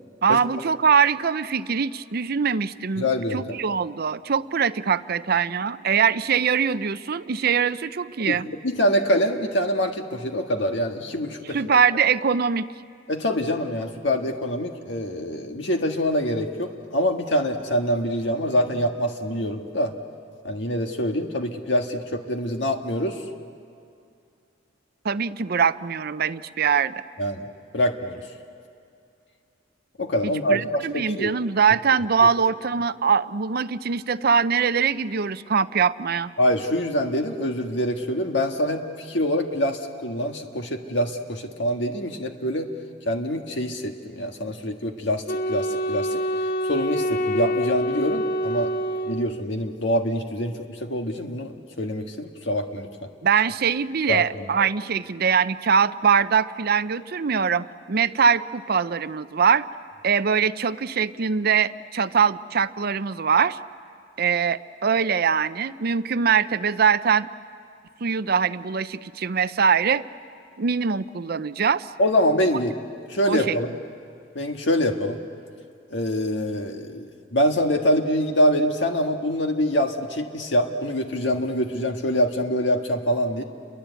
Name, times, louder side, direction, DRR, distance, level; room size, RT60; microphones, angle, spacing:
voice 1, 0.2-8.5 11.5-12.7 25.0-27.0 30.5-36.3 53.2-59.7 60.0-63.6 64.2-67.3 68.0-70.0 70.6-71.9 73.3-73.6, right 6 dB, 55° right, 14 dB, 0.6 m, -22 dB
voice 2, 3.0-3.4 8.2-8.4 8.6-11.7 13.1-19.9 20.4-23.2 27.2-27.5 27.7-28.2 30.0-31.3 36.4-42.7 43.0-46.2 46.6-48.7 49.0-52.9 54.1-54.3 72.0-72.7 73.1-73.7 74.3-75.2 75.9-83.4, equal, 70° left, 4 dB, 1.6 m, -25 dB
Wind instrument woodwind instrument, 45.3-49.7, equal, 50° left, 0.7 m, -26 dB
29.5 x 23.5 x 8.2 m, 2.4 s
head